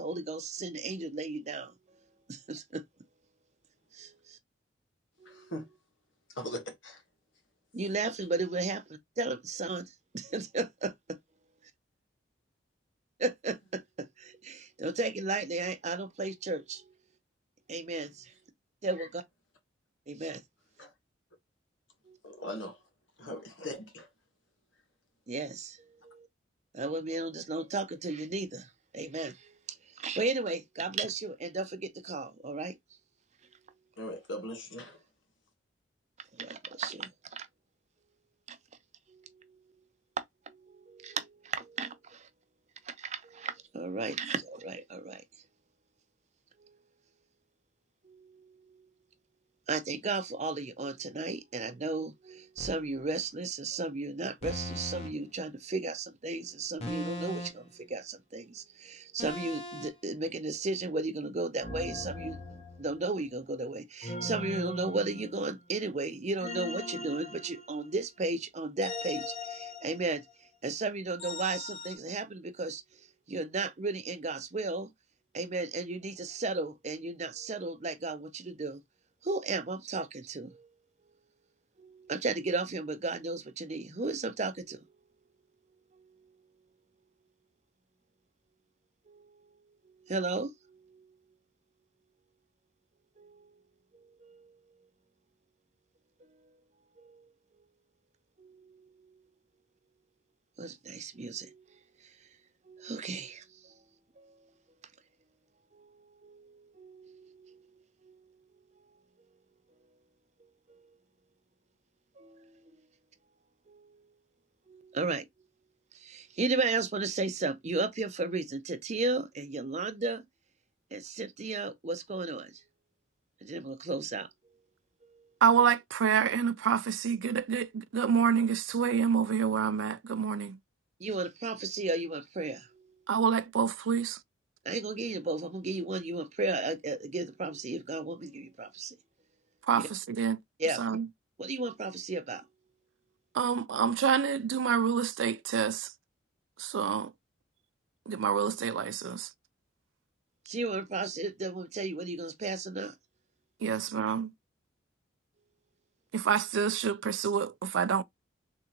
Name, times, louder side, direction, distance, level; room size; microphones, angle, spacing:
voice 1, 0.0-1.7 2.3-2.8 3.9-4.4 5.2-5.5 7.7-8.8 9.2-9.9 10.1-11.2 13.2-16.8 17.7-18.3 18.8-19.2 20.1-20.4 22.1-22.4 25.3-26.3 26.7-29.5 29.9-32.7 36.3-37.5 38.5-38.6 39.1-39.3 40.5-42.3 42.8-45.2 46.6-46.8 48.0-48.8 49.7-70.2 70.6-74.9 75.3-78.8 79.2-80.7 81.8-84.8 86.0-86.1 89.1-89.5 90.0-91.1 93.2-93.5 93.9-94.6 97.0-97.3 98.4-98.9 100.6-101.6 102.7-103.7 104.2-104.3 105.7-107.6 108.0-108.2 110.7-110.9 112.2-112.7 113.7-114.0 114.7-115.2 115.9-120.2 120.9-122.6 123.4-124.3 125.0-125.3 131.0-132.8 134.6-139.0 140.6-140.8 141.4-142.4 150.5-152.9, right 3 dB, 35° right, 0.6 m, -35 dB
voice 2, 5.2-5.7 6.3-7.0 19.0-19.1 20.8-20.9 22.2-22.8 23.2-24.1 34.0-35.0, equal, 85° left, 1.5 m, -40 dB
sound 1, 52.6-52.8 54.4-55.1 56.8-57.7 59.2-59.9 61.6-63.1 64.0-65.6 66.4-68.0 68.8-70.3 71.2-72.0, left 2 dB, 35° left, 1.2 m, -40 dB
voice 3, 125.4-130.6 133.1-134.2 139.7-140.4 140.8-141.1 143.3-145.9 146.6-147.1 148.1-149.3 153.6-154.3 156.1-158.0, right 7 dB, 80° right, 0.4 m, -27 dB
3.8 x 3.4 x 2.9 m
head